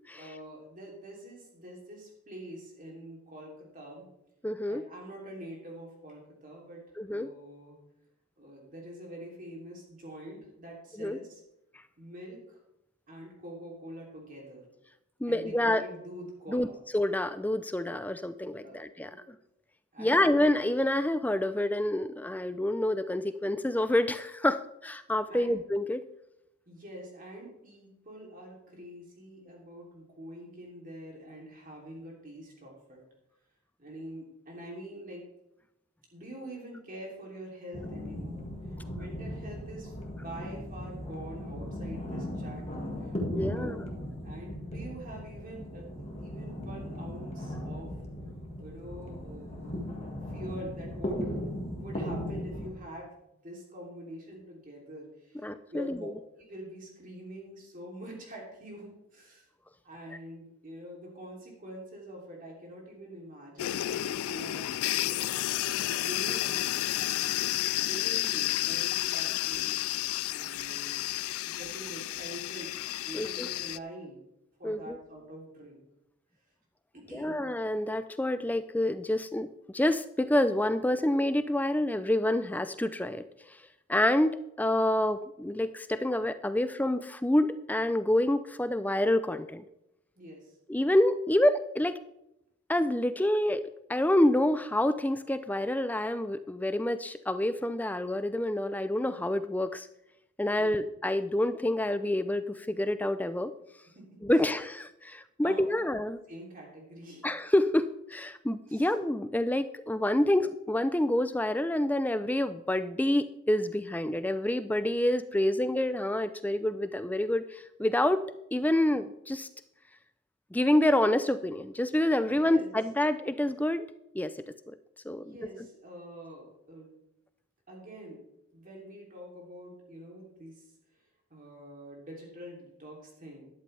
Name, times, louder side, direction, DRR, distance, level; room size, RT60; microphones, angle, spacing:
voice 1, 0.2-4.1 4.7-6.8 7.1-7.8 8.4-11.4 12.0-12.6 13.1-14.6 15.2-16.8 18.6-18.8 19.9-20.2 25.3-25.6 26.7-33.0 33.8-35.2 36.1-42.7 43.0-43.8 44.2-45.9 46.2-47.9 48.2-48.3 48.6-49.9 50.3-51.4 51.7-53.1 53.4-56.0 56.4-59.5 59.8-65.3 65.8-69.8 70.3-71.0 71.4-72.7 73.0-74.2 74.6-75.8 76.9-77.4 90.2-90.6 100.6-100.8 103.9-104.2 105.4-105.7 106.3-107.2 108.7-108.9 122.2-122.7 125.2-126.9 127.7-128.2 128.5-130.7 131.3-133.4, right 1 dB, 35° right, -2 dB, 3.0 m, -45 dB
voice 2, 4.4-4.8 7.0-7.3 11.0-11.2 15.2-15.8 16.5-16.7 16.9-19.1 20.0-26.0 43.3-43.7 55.4-56.1 73.1-73.5 74.6-75.0 77.1-83.6 83.9-89.6 90.7-92.0 92.7-93.6 93.9-99.9 100.4-103.5 104.2-106.2 107.2-118.2 118.5-119.5 120.5-123.9 124.1-124.7 125.0-125.3, left 1 dB, 5° left, 12 dB, 0.4 m, -28 dB
sound 1, 37.7-52.7, left 1 dB, 30° left, 1.6 m, -37 dB
sound 2, 63.6-73.8, left 14 dB, 75° left, 0.3 m, -31 dB
13.0 x 11.5 x 3.4 m, 0.85 s
head